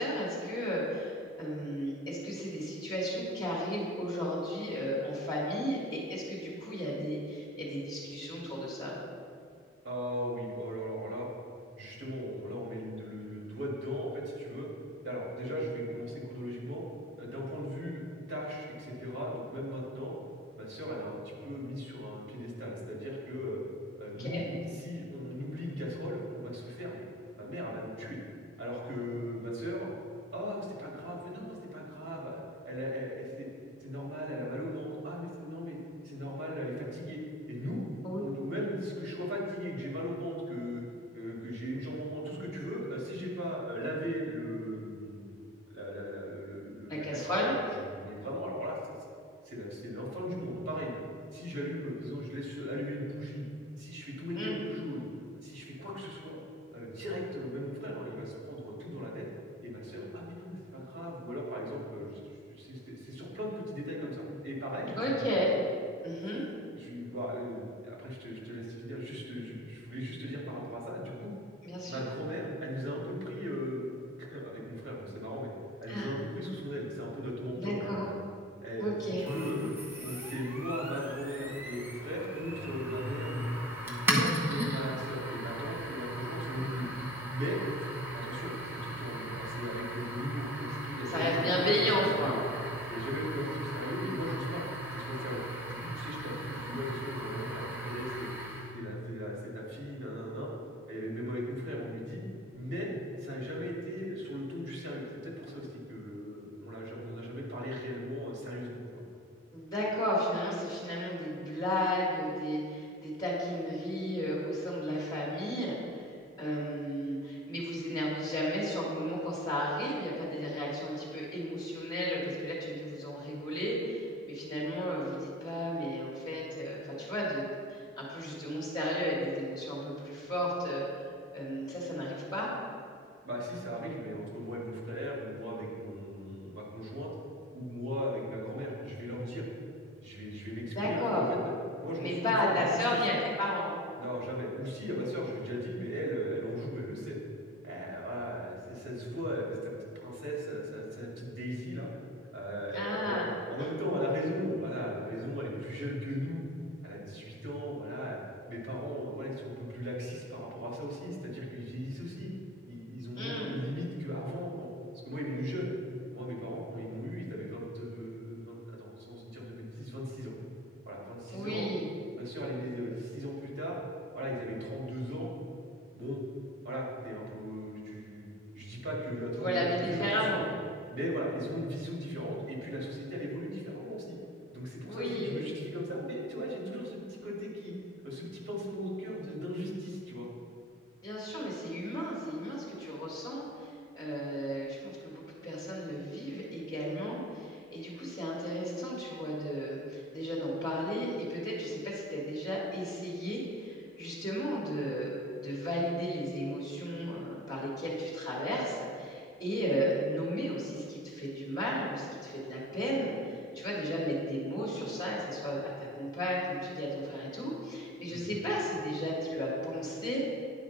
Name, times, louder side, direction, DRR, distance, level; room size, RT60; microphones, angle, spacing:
voice 1, 0.0-8.9 24.1-24.4 38.0-38.2 46.9-47.5 54.4-54.6 65.0-65.6 66.0-66.4 71.6-72.1 75.9-76.1 77.5-78.1 78.8-79.3 91.1-92.4 109.5-115.8 116.4-130.8 131.3-132.5 140.7-141.3 142.0-143.7 152.7-153.3 163.2-163.5 171.3-171.8 179.4-180.5 184.9-185.4 191.0-220.3, equal, 20° left, -6 dB, 1.9 m, -34 dB
voice 2, 9.8-11.3 11.8-14.7 15.0-16.8 17.2-20.1 20.6-23.6 24.0-27.0 27.3-28.2 28.6-29.9 30.3-32.4 32.6-33.5 33.8-35.8 36.0-37.2 37.5-37.8 38.2-40.8 41.1-45.3 45.7-47.5 47.9-48.9 49.4-50.9 51.3-53.4 53.8-55.1 55.4-56.4 56.7-59.2 59.6-62.2 62.5-65.3 66.7-71.3 71.9-75.5 75.8-78.1 78.6-79.6 79.9-83.5 83.8-86.9 87.2-87.6 88.1-92.4 92.9-94.6 94.9-98.3 98.7-100.5 100.9-102.2 102.5-102.9 103.2-109.0 133.2-137.1 137.5-139.4 140.0-141.4 141.8-142.8 143.9-147.2 147.6-151.9 152.3-153.2 153.5-156.4 156.8-158.2 158.5-162.3 162.7-164.7 165.0-165.7 166.1-170.3 170.9-171.7 172.2-173.8 174.1-175.3 175.9-176.2 176.6-178.3 178.5-180.5 180.9-184.2 184.5-187.7 188.0-190.3 218.1-218.4, equal, 80° right, -3 dB, 2.1 m, -38 dB
sound 1, 79.2-98.8, right 1 dB, 10° right, 0.8 m, -37 dB
10.5 x 5.0 x 4.0 m, 2.2 s
head